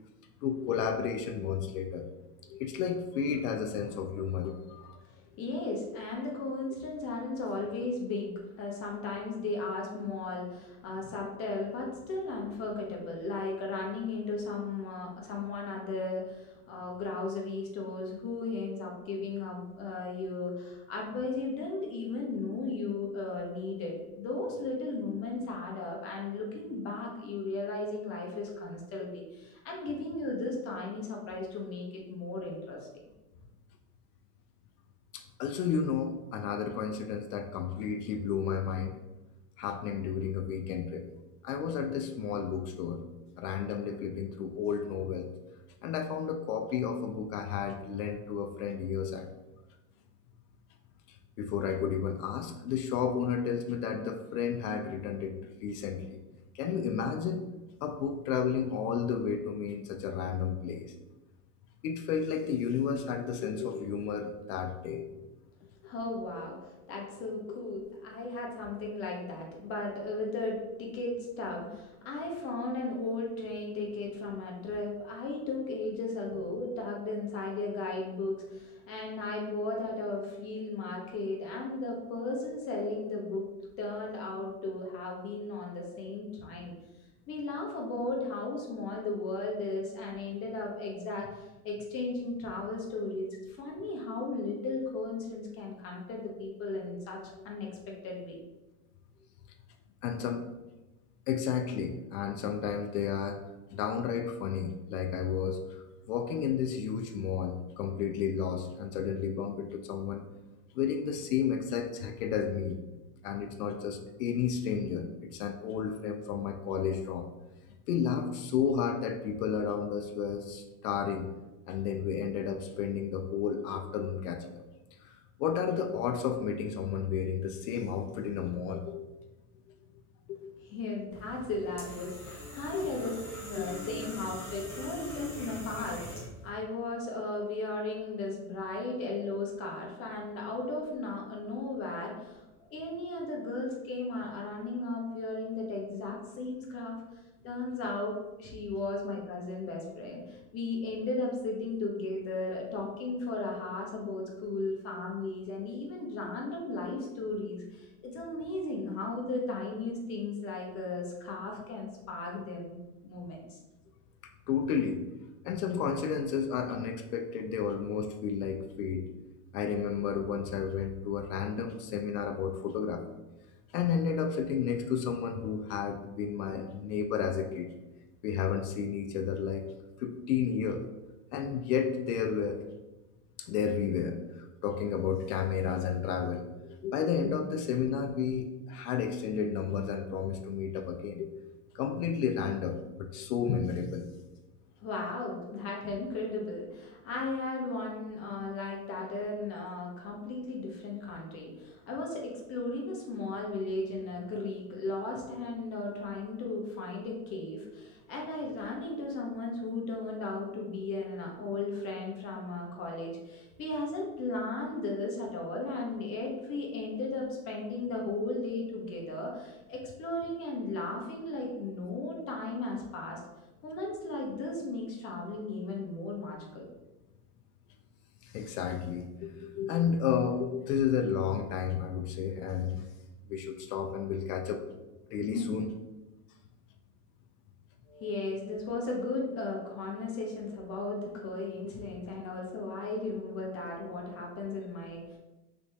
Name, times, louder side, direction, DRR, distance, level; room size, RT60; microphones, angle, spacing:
voice 1, 0.4-2.1 2.5-5.0 5.4-5.5 11.0-11.1 35.1-39.0 39.6-41.1 41.4-43.0 43.4-45.3 45.8-49.3 51.4-56.2 56.5-57.4 57.8-60.9 61.8-65.1 100.0-100.5 101.3-110.3 110.7-112.8 113.2-117.3 117.9-121.3 121.7-124.6 125.0-129.0 130.3-130.5 132.7-132.9 133.6-133.8 164.5-165.0 165.4-169.1 169.5-173.0 173.7-177.7 178.2-179.7 180.0-180.8 181.3-182.6 183.4-191.3 191.7-194.1 228.2-232.9 233.2-234.6 235.1-235.8, left 7 dB, 70° left, 5 dB, 0.5 m, -32 dB
voice 2, 5.4-32.8 65.8-83.5 83.8-86.7 87.3-97.7 98.0-98.4 130.6-142.4 142.7-147.0 147.4-162.8 163.0-163.6 194.8-223.2 223.6-226.7 237.9-245.2, left 3 dB, 30° left, -1 dB, 0.8 m, -36 dB
sound 1, 131.1-136.5, left 1 dB, 5° left, 0.4 m, -43 dB
3.4 x 3.0 x 2.7 m, 1.0 s
supercardioid pair, 140°, 47 cm